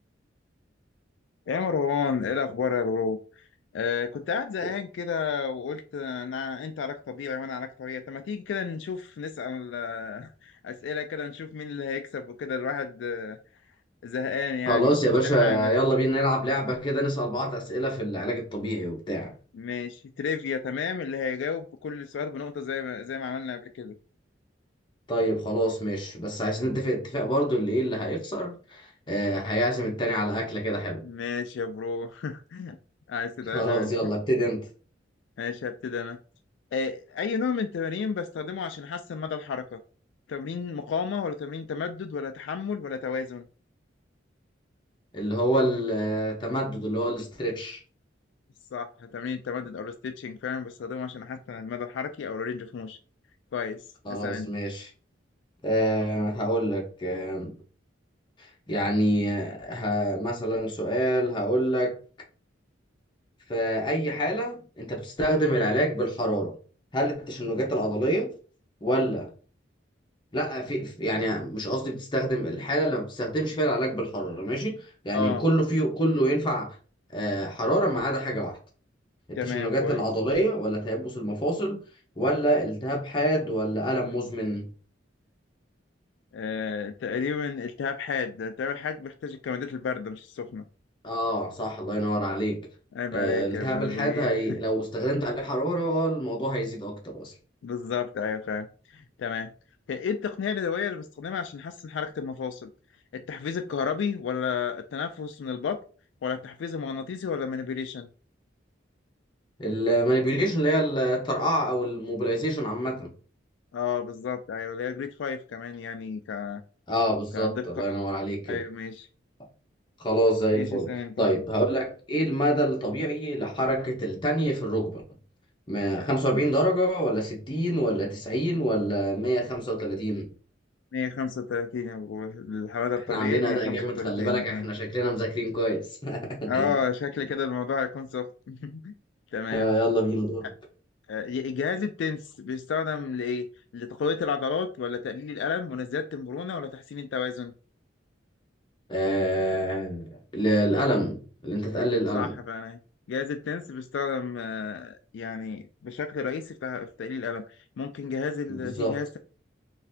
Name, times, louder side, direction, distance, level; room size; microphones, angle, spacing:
voice 1, 1.5-3.5 3.7-13.4 14.0-15.8 19.5-23.9 31.0-32.8 33.1-33.9 35.4-36.2 36.7-39.8 40.3-43.5 48.7-53.0 53.5-54.5 75.1-75.4 79.4-80.1 86.3-90.6 92.9-94.3 97.6-99.5 99.9-102.7 103.1-105.8 106.2-108.1 113.7-116.6 117.3-118.2 118.5-119.1 120.5-121.3 130.9-134.7 136.5-138.9 139.3-139.7 141.1-143.5 143.7-147.5 152.1-152.8 153.1-157.4 157.8-159.2, left 6 dB, 70° left, 0.3 m, -32 dB
voice 2, 14.7-19.3 25.1-31.0 33.5-34.7 45.1-47.8 54.1-54.9 55.6-57.5 58.7-62.0 63.5-66.5 66.9-68.3 68.8-69.3 70.3-76.8 77.1-78.5 79.3-81.8 82.2-84.7 91.0-92.6 93.1-97.3 109.6-113.1 116.9-118.6 120.0-120.9 121.2-125.0 125.7-130.3 133.1-136.8 139.5-140.5 148.9-150.1 150.3-152.3 158.5-159.0, equal, 25° left, 0.9 m, -26 dB
4.0 x 2.6 x 2.7 m
head